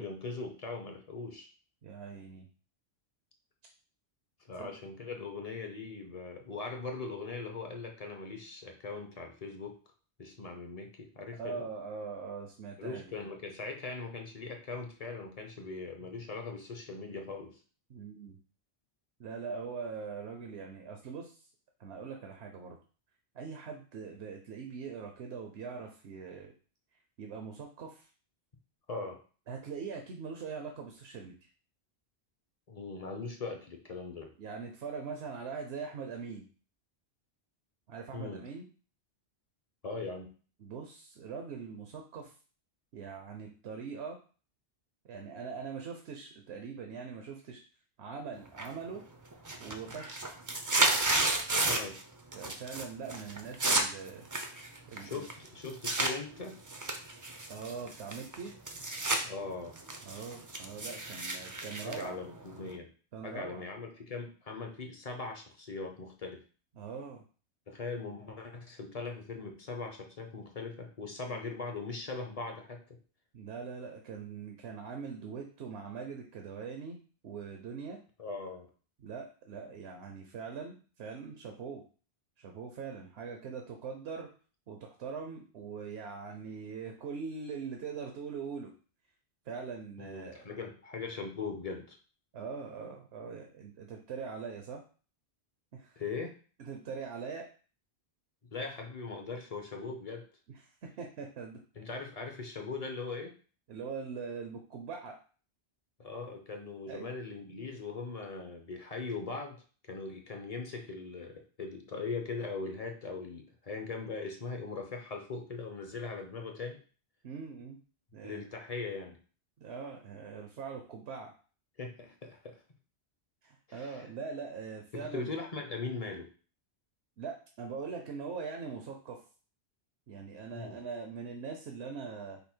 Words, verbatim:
ينقذه وبتاع وما لحقوش. يا عيني. فعشان كده الأغنية دي ب... وعارف برضو الأغنية اللي هو قال لك أنا ماليش أكاونت على الفيسبوك اسمع من ميكي، عارف اه يعني اه اه سمعتها ملوش كان دي. ما كان ساعتها يعني ما كانش ليه أكاونت فعلا، ما كانش بي... ملوش علاقة بالسوشيال ميديا خالص. مم. لا لا هو راجل يعني، اصل بص انا اقول لك على حاجه برضه. اي حد بقى تلاقيه بيقرا كده وبيعرف ي- يبقى مثقف، اه هتلاقيه اكيد ملوش اي علاقه بالسوشيال ميديا. مم، ما عندوش وقت للكلام ده. يعني اتفرج مثلا على واحد زي احمد امين. عارف احمد مم. امين؟ اه يعني بص راجل مثقف يعني بطريقه، يعني انا انا ما شفتش تقريبا، يعني ما شفتش عمل عمله وفك فعلا. لا من الناس اللي شفت شفت فيه انت. اه بتاع مكي. اه اه اه لا كان كان حاجة روعة. عالمية، كان حاجة عالمية. روعة. عمل فيه كام، عمل فيه سبع شخصيات مختلفة. اه تخيل ممثل طالع في فيلم بسبع شخصيات مختلفة والسبع غير بعض ومش شبه بعض حتى. لا لا لا كان كان عامل دويتو مع ماجد الكدواني ودنيا. اه لا لا يعني فعلا فعلا شابوه. شابوه فعلا، حاجة كده تقدر وتحترم، ويعني كل اللي تقدر تقوله قوله فعلا. مم، اه حاجة حاجة شابوه بجد. اه اه, آه يعني انت أنت بتتريق عليا صح؟ ايه؟ انت بتتريق عليا. لا يا حبيبي ما اقدرش، هو شابوه بجد. انت عارف عارف الشابوه ده اللي هو ايه؟ اللي هو ال- اللي بالقبعة. اه كانوا زمان ايوه الانجليز وهم بيحيوا بعض كانوا كان يمسك ال- الطاقية كده او الهات او ال- ايا كان بقى اسمها، يقوم رافعها لفوق كده ومنزلها على دماغه تاني امم اه للتحية يعني. آه، ارفع له القبعة. اه لا لا آه، انت كنت فعلا. بتقول احمد امين ماله؟ لا انا بقول لك ان هو يعني مثقف. يعني انا مم. انا من الناس اللي انا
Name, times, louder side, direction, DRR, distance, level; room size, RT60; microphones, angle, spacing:
voice 1, 0.0-1.5 4.5-9.8 10.2-11.6 12.8-17.6 28.9-29.2 32.7-34.3 38.1-38.4 39.8-40.3 51.7-52.0 55.0-56.6 59.2-59.7 61.8-62.9 63.2-66.4 67.7-72.8 78.2-78.7 90.0-92.0 96.0-96.3 98.5-100.2 101.8-103.4 106.0-109.6 109.8-116.8 118.2-119.2 121.8-122.6 123.7-124.1 124.9-126.3 130.5-130.8, left 4 dB, 40° left, 3 dB, 0.7 m, -40 dB
voice 2, 1.8-2.5 4.6-4.7 11.4-13.1 17.9-18.4 19.2-21.4 21.8-22.8 23.3-26.5 27.2-28.1 29.5-31.4 34.4-36.5 37.9-38.7 40.6-42.3 42.9-44.2 45.0-47.6 48.0-49.1 49.6-50.2 52.3-54.3 54.9-55.2 57.5-58.5 60.0-62.2 63.1-63.7 66.8-67.2 71.3-71.4 73.3-77.0 77.2-78.0 79.0-81.8 82.4-84.3 84.7-88.7 89.5-90.5 92.3-94.8 95.7-96.0 96.6-97.4 101.0-101.6 103.7-105.2 106.9-107.1 117.2-117.8 118.1-118.5 119.6-121.3 123.4-125.3 127.2-129.2 130.1-132.4, right 5 dB, 80° right, 3 dB, 0.9 m, -42 dB
sound 1, 48.6-49.0 49.3-52.0 52.3-52.8 53.1-56.1 56.7-59.2 59.6-62.8, right 2 dB, 30° right, 0.3 m, -32 dB
5.4 x 2.0 x 4.4 m, 0.39 s
omnidirectional pair, 1.1 m